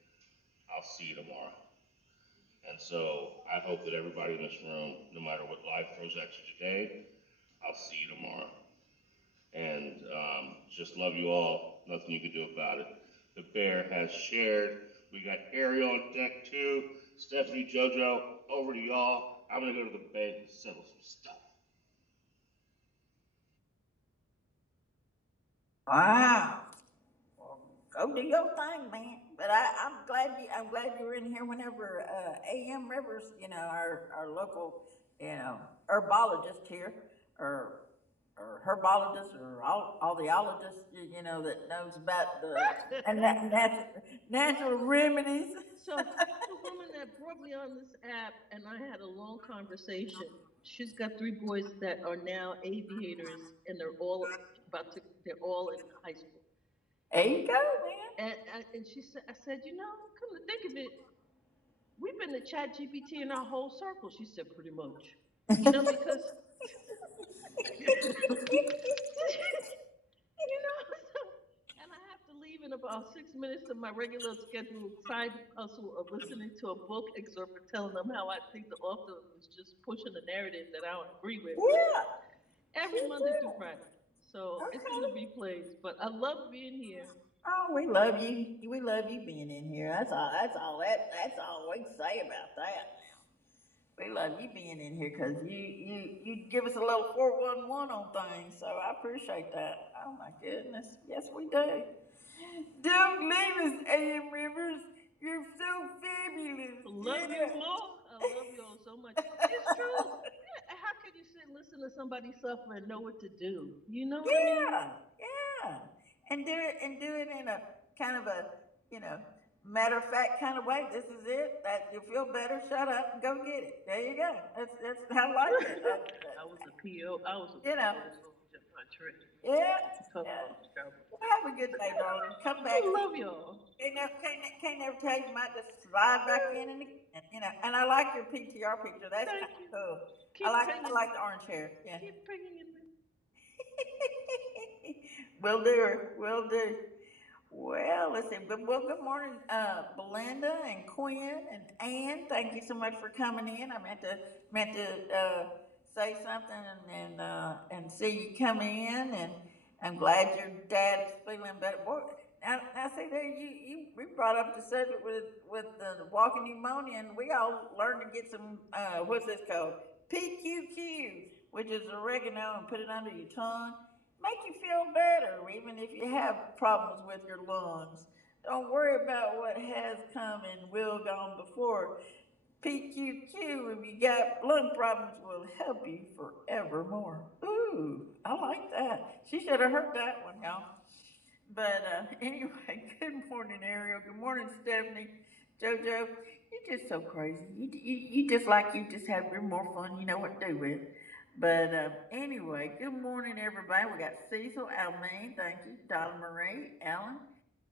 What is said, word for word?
I'll see you tomorrow. And so I hope that everybody in this room, no matter what life throws at you today, I'll see you tomorrow. And um, just love you all. Nothing you can do about it. The bear has shared. We got Ariel on deck too. Stephanie, JoJo, over to y'all. I'm going to go to the bank and settle some stuff. Wow. Well, go do your thing, man. But I, I'm glad you. I'm glad you were in here whenever uh, A M Rivers, you know, our, our local, you know, herbologist here, or or herbologist, or all, all the ologists, you know, that knows about the and natural natural remedies. So the woman that brought me on this app, and I had a long conversation. She's got three boys that are now aviators, and they're all about to. They're all in high school. There you go, man. And, and she said, I said, you know, come to think of it, we've been to Chat G P T in our whole circle. She said, pretty much. You know, because, you know, so, and I have to leave in about six minutes to my regular scheduled side hustle of listening to a book excerpt and telling them how I think the author was just pushing a narrative that I don't agree with. Yeah. Every Monday through Friday. So okay. It's in the replays, but I love being here. Oh, we love you. We love you being in here. That's all. That's all. That. That's all we can say about that. We love you being in here because you you you give us a little four one one on things. So I appreciate that. Oh my goodness. Yes, we do. Don't leave us, A M Rivers. You're so fabulous. I love yeah. you all. I love you all so much. It's true. How could you sit and listen to somebody suffer and know what to do? You know what yeah, I mean? Yeah, and do it and do it in a kind of a, you know, matter of fact kind of way. This is it. That you feel better. Shut up and go get it. There you go. That's that's I like it. That's, that's, I was a P O. I was a you know. Yeah. yeah. Well, have a good day, darling. Come back. I love y'all. Can't never, can't, can't never tell you might just slide back in and, and you know. And I like your P T R picture. That's kind of cool. Keep I like I like the orange hair. Yeah. Keep bringing it in. We'll do it. We'll do. Well, listen. But well, good morning, uh, Belinda and Quinn and Ann. Thank you so much for coming in. I meant to meant to. Uh, say something and and, uh, and see you come in, and I'm glad your dad is feeling better. Boy, now, now see there, you, you we brought up the subject with with the walking pneumonia, and we all learned to get some uh, what's this called? P Q Q, which is oregano, and put it under your tongue. Make you feel better, even if you have problems with your lungs. Don't worry about what has come and will gone before. P Q Q, if you got lung problems, will help you forevermore. Ooh, I like that. She should have heard that one, y'all. But uh, anyway, good morning, Ariel. Good morning, Stephanie. JoJo, you're just so crazy. You, you, you just like you just have more fun. You know what to do with. But uh, anyway, good morning, everybody. We got Cecil, Almaine, thank you, Donna Marie, Alan,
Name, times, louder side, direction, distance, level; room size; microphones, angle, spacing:
voice 1, 0.7-1.6 2.6-7.0 7.6-8.6 9.5-12.9 13.4-14.8 15.1-21.4, right 2 dB, 30° right, 1.4 m, -36 dB
voice 2, 25.9-26.6 27.4-27.6 27.9-34.7 35.2-36.9 37.4-37.7 38.4-42.6 43.1-43.7 44.3-45.6 46.2-46.3 46.6-46.7 53.2-53.4 54.2-54.4 57.1-58.1 65.5-66.0 66.6-67.3 67.5-69.3 70.4-70.5 81.6-82.1 82.9-83.6 84.6-85.1 87.4-93.1 94.0-100.8 101.1-101.8 102.3-104.8 105.2-107.6 108.2-108.5 109.2-110.0 114.2-114.9 115.2-115.9 116.3-117.6 118.0-118.4 118.9-119.2 119.6-126.0 126.3-126.4 127.6-127.9 129.4-129.8 130.2-130.5 131.2-132.2 132.5-132.8 133.8-136.8 137.3-139.3 139.7-140.0 140.4-142.0 143.8-146.8 147.5-154.2 154.5-155.5 156.0-159.3 159.8-162.0 162.4-169.7 170.1-171.2 171.5-173.7 174.2-178.0 178.4-182.1 182.6-189.0 189.3-190.6 190.9-191.1 191.5-195.1 195.6-207.2, left 1 dB, 10° left, 1.9 m, -34 dB
voice 3, 42.5-43.6 44.5-44.9 45.8-46.1 46.5-50.3 50.6-54.3 54.7-54.8 55.3-56.2 58.2-60.9 62.0-65.1 65.6-66.2 66.6-66.7 67.8-68.2 69.2-69.7 70.5-71.3 71.8-77.5 77.7-81.6 82.7-83.8 84.3-87.1 106.8-109.1 109.5-110.1 110.4-114.7 125.4-126.6 126.8-128.1 128.5-129.2 130.1-130.9 131.2-131.3 131.9-133.6 136.3-136.9 139.3-139.7 140.3-141.0 142.0-142.9, equal, 5° right, 1.8 m, -40 dB
28.0 x 19.5 x 2.7 m
head